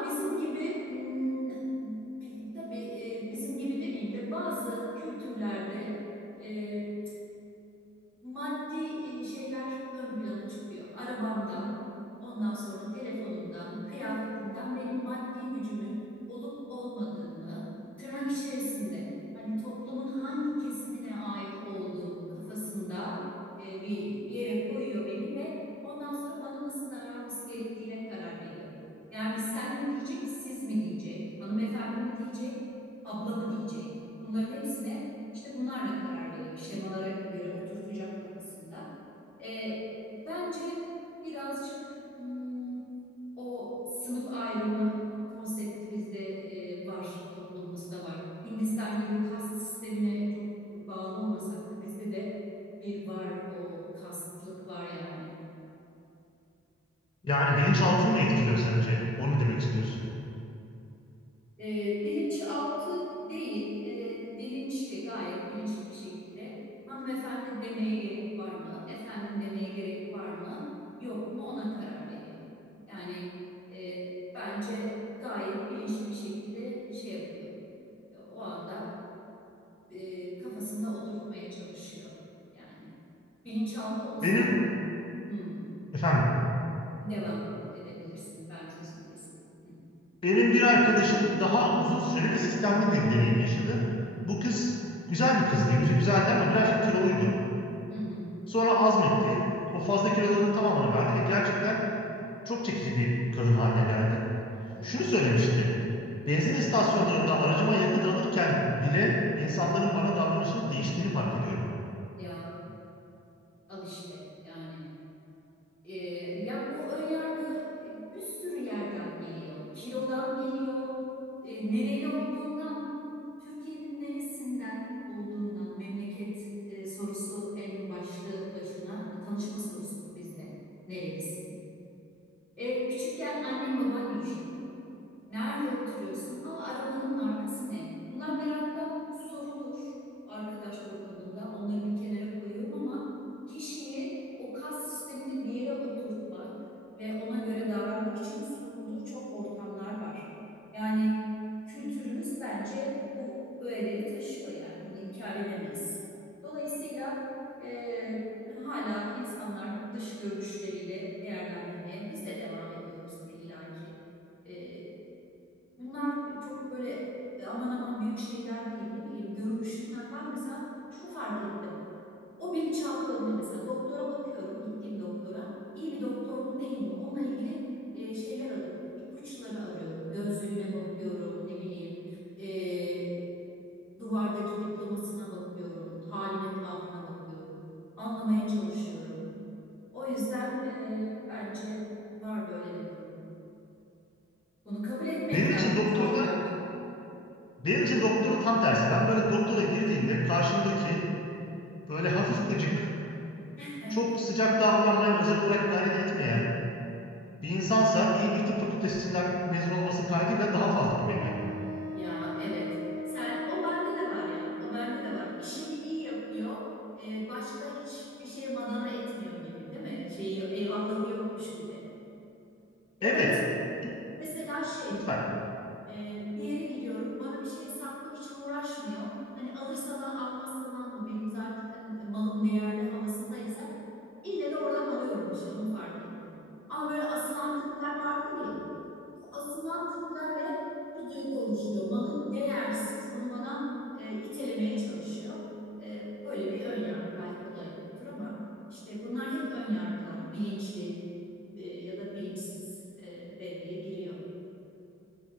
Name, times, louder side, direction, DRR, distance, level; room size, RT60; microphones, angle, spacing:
voice 1, 0.0-1.9 2.2-5.9 6.4-6.8 8.2-11.8 12.2-16.0 16.3-17.6 18.0-19.0 19.3-23.2 23.6-25.5 25.8-28.7 29.1-32.5 33.0-33.9 34.2-35.0 35.4-38.1 38.5-38.8 39.4-39.8 40.2-40.8 41.2-41.8 42.2-42.7 43.4-43.7 44.0-44.9 45.3-50.5 50.9-52.3 52.8-55.3 57.4-57.6 61.6-66.5 66.9-70.6 71.0-72.3 72.9-73.2 73.7-74.0 74.3-74.9 75.2-77.5 78.1-78.8 79.9-82.1 82.5-82.9 83.4-84.5 85.3-85.7 87.0-89.2 89.6-89.7 97.9-98.3 104.7-105.1 112.2-112.7 113.7-114.8 115.8-120.9 121.4-122.9 123.4-130.5 130.9-131.3 132.6-134.8 135.3-139.9 140.2-143.0 143.5-144.1 144.4-146.5 147.0-150.2 150.7-151.1 151.7-156.0 156.4-157.1 157.6-163.9 164.4-164.8 165.8-167.0 167.4-170.6 170.9-171.7 172.4-175.5 175.7-177.6 177.9-178.7 179.1-182.0 182.3-183.1 184.0-187.6 188.0-189.3 189.9-191.8 192.1-193.1 194.6-195.7 195.9-196.5 203.6-203.9 211.9-212.7 213.1-216.6 216.9-221.8 223.0-223.3 224.2-225.0 225.9-229.1 229.3-233.7 234.2-236.3 236.7-238.6 239.3-240.6 240.9-243.6 243.9-245.4 245.8-248.3 248.7-251.0 251.5-252.6 253.0-254.1, equal, 5° left, -14 dB, 1.3 m, -35 dB
voice 2, 57.2-60.0 84.2-84.6 85.9-86.2 90.2-93.8 94.2-94.7 95.1-97.3 98.5-99.4 99.7-101.8 102.5-104.2 104.8-105.7 106.3-111.6 195.3-196.3 197.6-201.0 201.9-202.9 203.9-206.5 207.4-211.4 223.0-223.3 223.8-223.9 225.1-225.2, left 1 dB, 25° left, -2 dB, 0.3 m, -26 dB
Wind instrument woodwind instrument, 211.1-215.5, left 1 dB, 20° right, 1.0 m, -38 dB
5.5 x 2.3 x 2.4 m, 2.8 s
head